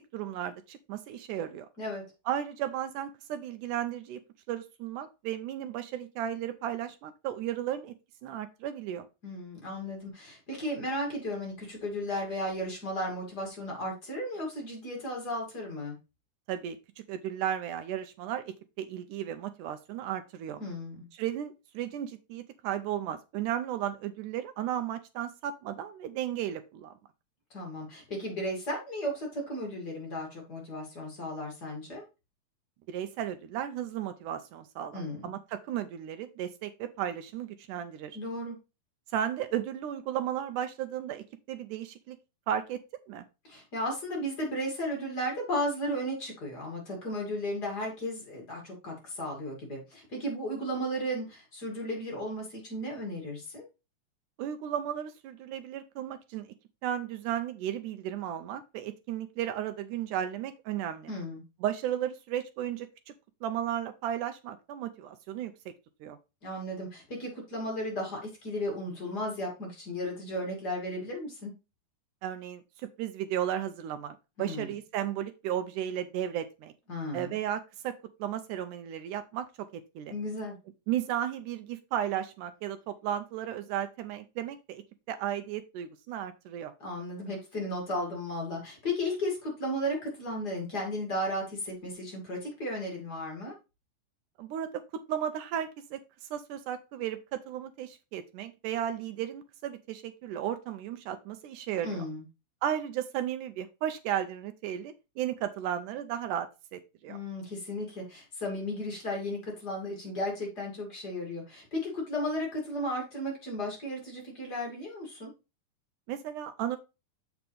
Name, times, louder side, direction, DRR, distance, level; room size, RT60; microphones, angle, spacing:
voice 1, 0.0-1.7 2.3-4.2 4.5-7.9 8.2-9.1 16.5-20.6 21.1-26.9 32.9-38.2 39.1-42.2 42.5-42.8 43.1-43.3 54.4-56.5 56.8-61.1 61.6-62.9 63.4-65.5 66.0-66.2 72.2-76.7 77.1-80.1 80.9-86.7 94.4-96.0 96.3-102.1 102.6-107.2 116.1-116.8, right 10 dB, 80° right, 10 dB, 1.9 m, -34 dB
voice 2, 9.2-16.0 20.6-21.1 27.5-32.0 34.9-35.3 38.1-38.6 43.4-53.7 61.1-61.4 66.4-71.5 74.4-74.7 76.9-77.4 80.1-80.6 86.8-93.5 101.8-102.2 107.1-115.3, equal, 30° left, -1 dB, 2.5 m, -35 dB
7.1 x 6.0 x 3.3 m, 0.27 s
omnidirectional pair, 4.0 m